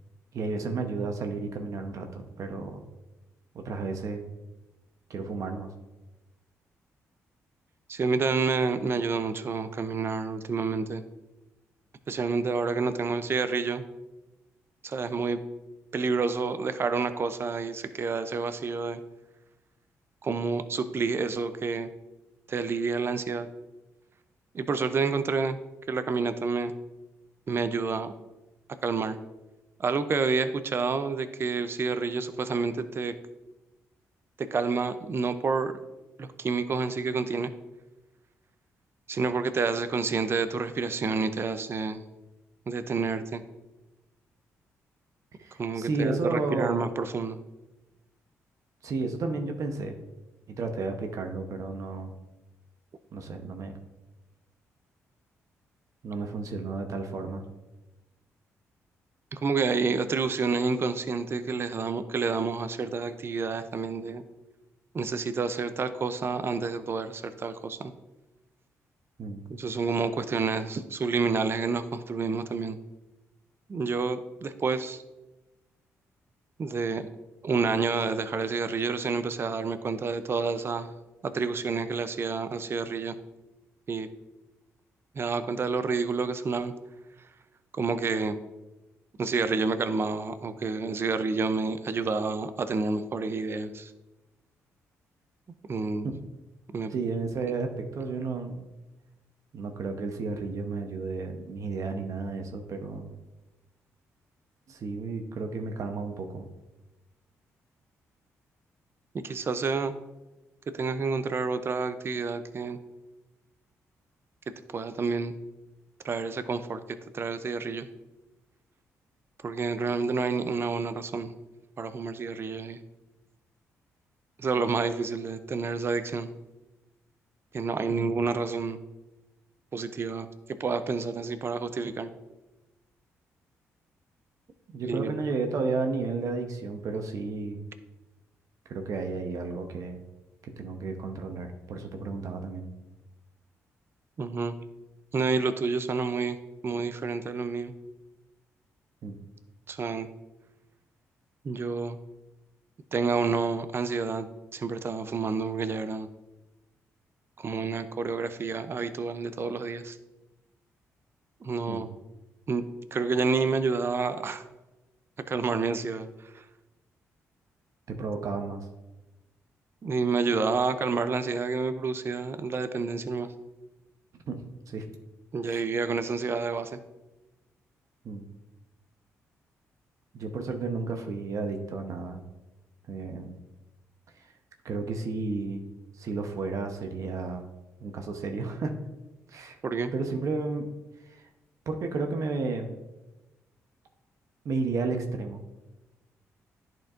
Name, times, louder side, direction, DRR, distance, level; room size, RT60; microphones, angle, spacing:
voice 1, 0.3-2.8 3.5-4.2 5.1-5.7 45.4-46.8 48.8-50.0 50.5-52.1 53.1-53.8 56.0-57.4 69.2-69.4 96.0-96.1 96.9-98.6 99.5-103.1 104.7-106.5 127.9-128.1 134.7-137.6 138.7-140.0 140.6-142.7 149.0-149.1 161.7-161.8 167.9-168.6 174.3-174.4 174.7-174.8 175.5-175.6 178.0-178.2 180.1-182.2 182.9-183.3 184.6-185.6 186.0-187.5 187.8-188.7 189.3-189.6 189.9-190.7 191.1-191.2 191.7-192.7 194.4-195.4, right 3 dB, 65° right, 5 dB, 0.8 m, -32 dB
voice 2, 7.9-11.0 12.1-13.8 14.8-15.4 15.9-19.0 20.2-21.9 22.5-23.5 24.5-25.6 25.9-26.7 27.5-28.1 28.8-29.2 29.8-33.1 34.4-35.7 36.2-37.5 39.1-42.0 42.7-43.4 45.6-47.4 59.3-64.2 64.9-67.9 69.5-72.8 73.7-75.0 76.6-77.1 77.4-80.9 81.2-83.1 83.9-84.1 85.1-86.7 87.7-88.4 89.2-93.9 95.7-96.1 96.7-96.9 109.1-110.0 110.7-112.8 114.7-115.3 116.0-116.8 117.1-117.9 119.4-121.3 121.8-122.8 124.4-126.3 127.5-128.8 129.7-130.3 130.6-132.1 134.9-135.2 144.2-144.6 145.1-146.4 146.6-147.7 149.7-150.1 151.4-152.0 152.9-154.3 154.5-156.1 157.4-160.0 161.4-161.9 162.5-162.6 162.9-164.4 165.3-166.1 166.3-166.4 169.8-173.3 175.3-176.8 189.6-189.9, right 4 dB, 45° right, 11 dB, 0.5 m, -29 dB
10.5 x 4.5 x 2.5 m, 1.1 s
supercardioid pair, 65°, 6 cm